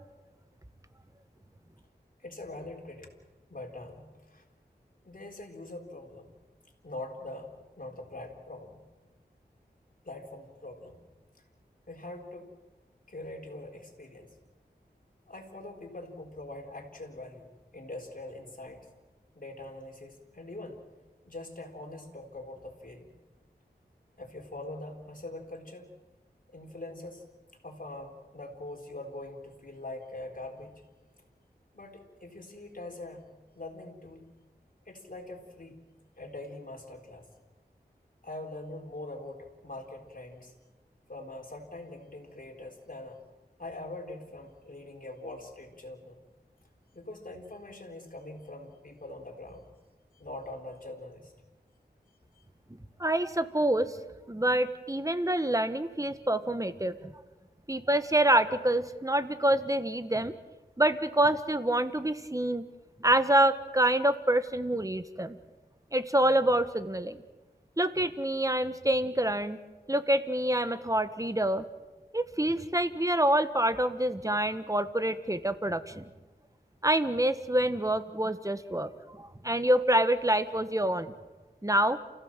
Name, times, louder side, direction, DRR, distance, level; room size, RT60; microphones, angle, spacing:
voice 1, 2.2-3.1 3.5-4.4 5.0-6.3 6.8-8.9 10.0-11.0 11.9-12.5 13.1-14.4 15.3-18.9 19.3-20.8 21.2-23.2 24.2-25.9 26.5-27.2 27.6-30.8 31.7-33.3 33.5-34.2 34.9-35.8 36.2-37.3 38.2-40.5 41.1-43.2 43.6-46.2 46.9-49.7 50.1-51.3 52.3-52.4, left 2 dB, 50° left, 1 dB, 4.1 m, -43 dB
voice 2, 53.0-54.0 54.3-57.1 57.7-60.3 60.8-62.6 63.0-65.4 65.9-67.2 67.8-69.6 69.9-71.6 72.1-76.0 76.8-78.9 79.2-81.1 81.6-82.0, right 1 dB, 20° right, 11 dB, 1.4 m, -26 dB
29.0 x 15.5 x 7.5 m, 1.2 s
wide cardioid pair, 45°, 18 cm